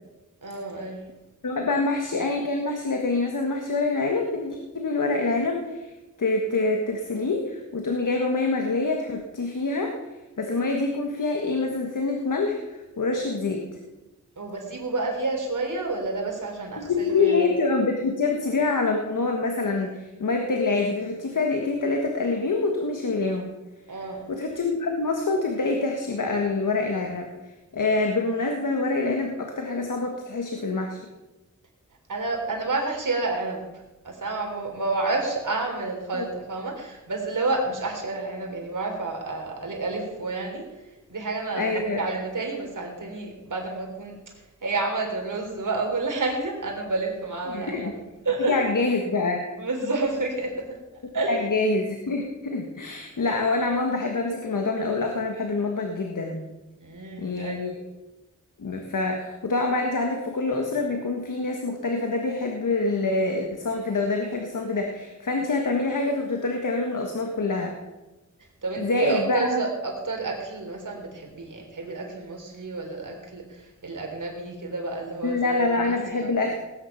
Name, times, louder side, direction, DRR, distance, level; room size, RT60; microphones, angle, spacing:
voice 1, 0.4-1.0 14.4-17.4 23.9-24.3 32.1-33.6 34.0-40.7 41.1-44.1 44.6-47.9 48.3-48.7 49.6-51.5 56.8-57.8 68.6-76.3, right 3 dB, 90° right, 1 dB, 3.7 m, -30 dB
voice 2, 1.4-5.9 6.2-9.9 10.4-13.6 16.8-23.5 24.3-27.3 27.7-31.0 36.1-36.2 41.6-42.0 47.5-47.9 48.5-49.4 51.3-56.4 57.2-57.7 58.6-67.7 68.8-69.6 75.2-76.5, left 3 dB, 85° left, 2 dB, 1.6 m, -26 dB
18.5 x 9.8 x 5.8 m, 1.1 s
wide cardioid pair, 70°, 30 cm